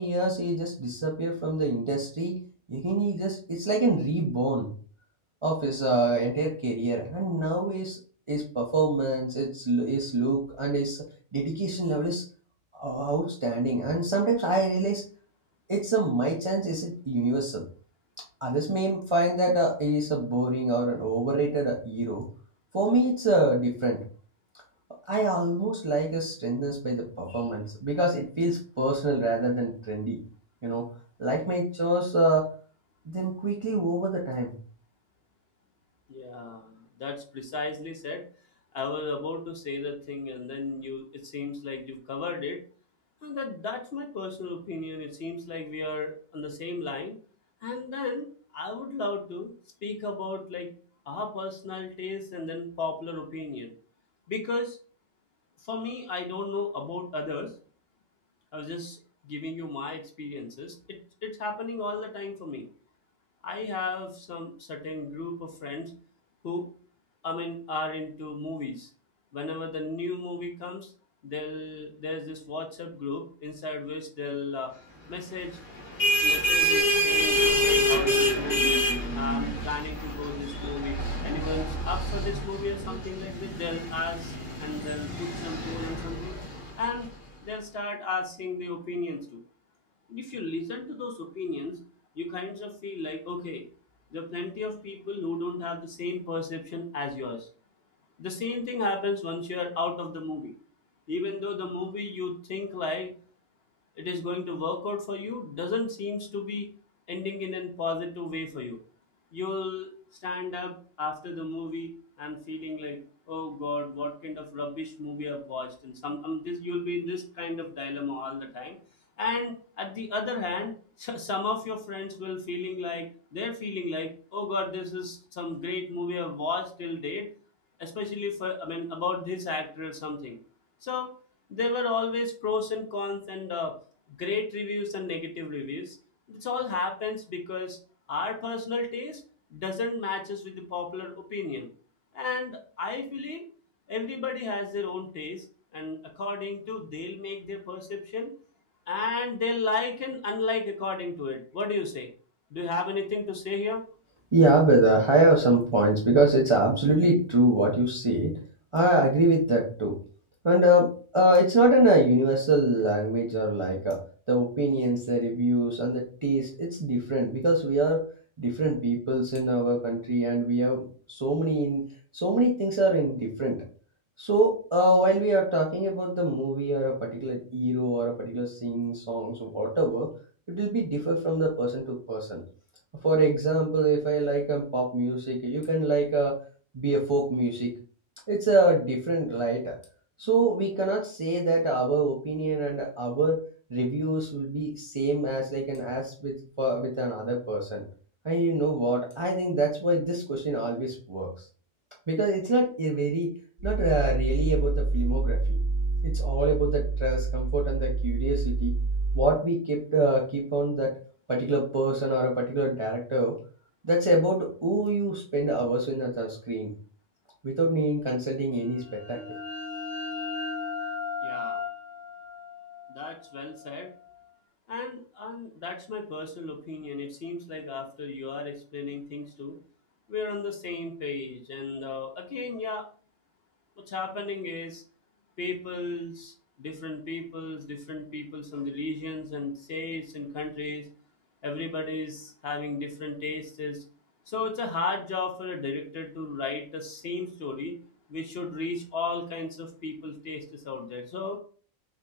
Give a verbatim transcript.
years he just disappeared from the industry. Again, he just it's like a reborn of his uh, entire career, and now his his performance, its his look, and his dedication level is outstanding. And sometimes I realize it's a my chance is it universal. Others may find that uh, he is a boring or an overrated uh, hero. For me, it's uh, different. I almost like a strengthness by the performance because it feels personal rather than trendy. You know, like my choice uh, them quickly over the time. Yeah, that's precisely said. I was about to say that thing, and then you. It seems like you've covered it, and that that's my personal opinion. It seems like we are on the same line. And then I would love to speak about like our personal taste and then popular opinion, because for me, I don't know about others. I was just giving you my experiences. It, it's happening all the time for me. I have some certain group of friends who, I mean, are into movies. Whenever the new movie comes, they'll there's this WhatsApp group inside which they'll uh, message messages saying that hey, how is this movie? I'm planning to go this movie. Anyone's up for this movie or something like that? They'll ask and they'll put some tone and something, and they'll start asking the opinions too. If you listen to those opinions, you kind of feel like, okay, there are plenty of people who don't have the same perception as yours. The same thing happens once you are out of the movie. Even though the movie you think like it is going to work out for you doesn't seems to be ending in a positive way for you. You'll stand up after the movie and feeling like, oh god, what kind of rubbish movie I've watched, and some um, this you'll be in this kind of dilemma all the time. And at the other hand, some of your friends will feeling like they're feeling like, oh god, this is some great movie I've watched till date, especially for I mean about this actor or something. So there were always pros and cons and uh, great reviews and negative reviews. This all happens because our personal taste doesn't matches with the popular opinion, and I believe everybody has their own taste, and according to they'll make their perception, and they'll like and unlike according to it. What do you say? Do you have anything to say here? Yeah, brother, I have some points because it's absolutely true what you said. I agree with that too. And uh, uh, it's not in a universal language or like uh, the opinions, the reviews, and the taste. It's different because we are different peoples in our country, and we have so many in so many things are in different. So uh, while we are talking about the movie or a particular hero or a particular sing songs or whatever, it will be differ from the person to person. For example, if I like a pop music, you can like a be a folk music. It's a different right. So we cannot say that our opinion and our reviews will be same as like an as with for with another person. And you know what? I think that's why this question always works because it's not a very not uh, really about the filmography. It's all about the trust, comfort, and the curiosity. What we keep uh, keep on that particular person or a particular director. That's about who you spend hours in at the screen without needing consulting any spectacle. Yeah, that's well said. And, and that's my personal opinion. It seems like after you are explaining things too, we're on the same page. And uh, again, yeah, what's happening is people's, different peoples, different peoples from the regions and states and countries, everybody's having different tastes. So it's a hard job for a director to write the same story which should reach all kinds of people's tastes out there. So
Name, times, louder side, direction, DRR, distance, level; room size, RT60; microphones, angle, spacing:
voice 1, 0.0-2.4 2.7-4.7 5.4-8.0 8.3-11.0 11.3-12.2 12.8-15.0 15.7-17.6 18.4-22.3 22.7-24.0 25.1-30.2 30.6-30.9 31.2-32.4 33.1-34.5 154.3-158.3 158.7-159.9 160.4-164.0 164.3-168.0 168.4-170.8 171.1-171.9 172.1-173.6 174.2-180.1 180.5-182.4 183.0-186.3 186.7-187.7 188.3-189.7 190.2-193.4 193.7-197.8 198.2-201.3 202.1-203.3 203.6-205.6 206.0-208.7 209.1-210.9 211.3-213.4 213.8-216.7 217.4-219.2, right 2 dB, 35° right, -2 dB, 0.5 m, -25 dB
voice 2, 36.1-38.2 38.7-42.6 43.2-47.2 47.6-49.5 49.8-50.7 51.1-53.7 54.3-54.8 55.6-57.5 58.5-59.0 59.2-62.7 63.4-65.9 66.4-66.7 67.2-68.9 69.3-70.9 71.2-74.7 75.1-75.6 76.2-78.8 79.1-81.0 81.2-86.4 86.8-87.1 87.4-89.4 90.1-91.8 92.2-93.6 94.1-97.5 98.2-100.5 101.1-103.1 104.0-106.7 107.1-108.8 109.3-109.9 110.2-111.9 112.2-113.0 113.3-118.8 119.2-120.7 121.0-127.3 127.8-130.4 130.8-131.1 131.5-133.7 134.2-136.0 136.3-137.8 138.1-139.2 139.5-141.7 142.1-143.5 143.9-145.4 145.7-148.3 148.9-152.1 152.5-153.8 221.2-221.6 222.9-223.9 224.7-229.6 230.1-232.9 233.8-234.8 235.4-240.9 241.4-243.8 244.3-247.8 248.1-251.4, left 3 dB, 55° left, 4 dB, 0.8 m, -33 dB
sound 1, 75.7-87.1, equal, 40° left, 1.2 m, -27 dB
sound 2, 203.6-209.2, right 3 dB, 85° right, 1.4 m, -27 dB
sound 3, 218.7-224.2, left 5 dB, 65° right, 2.0 m, -36 dB
6.1 x 2.7 x 2.3 m, 0.41 s
omnidirectional pair, 1.3 m